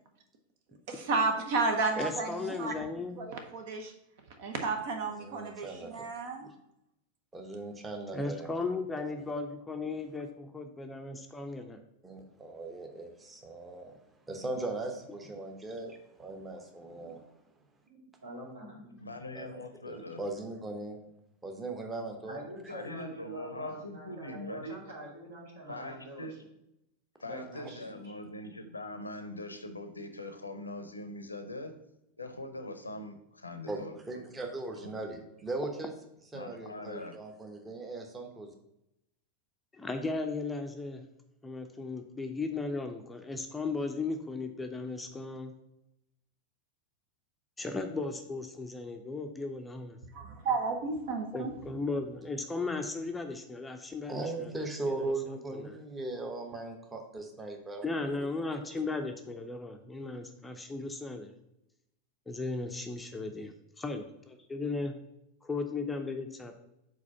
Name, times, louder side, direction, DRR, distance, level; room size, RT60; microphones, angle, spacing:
voice 1, 0.9-2.8 3.2-3.9 4.4-6.5 50.1-51.5, right 4 dB, 50° right, 5 dB, 0.8 m, -32 dB
voice 2, 2.0-3.2 8.1-11.8 39.7-41.0 41.4-45.5 47.6-50.0 51.3-55.0 55.5-55.6 57.8-61.3 62.3-65.0 65.4-66.5, left 3 dB, 10° left, 5 dB, 0.6 m, -36 dB
voice 3, 5.2-6.1 6.4-6.5 7.3-8.5 12.0-13.9 14.3-17.2 19.3-21.0 21.4-22.4 33.7-35.9 36.3-38.5 54.1-57.9, right 2 dB, 15° right, 3 dB, 0.9 m, -39 dB
voice 4, 17.9-19.2 22.2-26.4 27.2-28.1, equal, 65° right, -4 dB, 2.4 m, -45 dB
voice 5, 19.0-20.2 22.7-24.8 25.7-26.3 27.2-31.8 32.2-33.9 34.8-34.9 36.3-37.2, left 1 dB, 80° left, 9 dB, 0.6 m, -42 dB
4.9 x 4.1 x 5.7 m, 0.84 s
figure-of-eight pair, 90°, 0 cm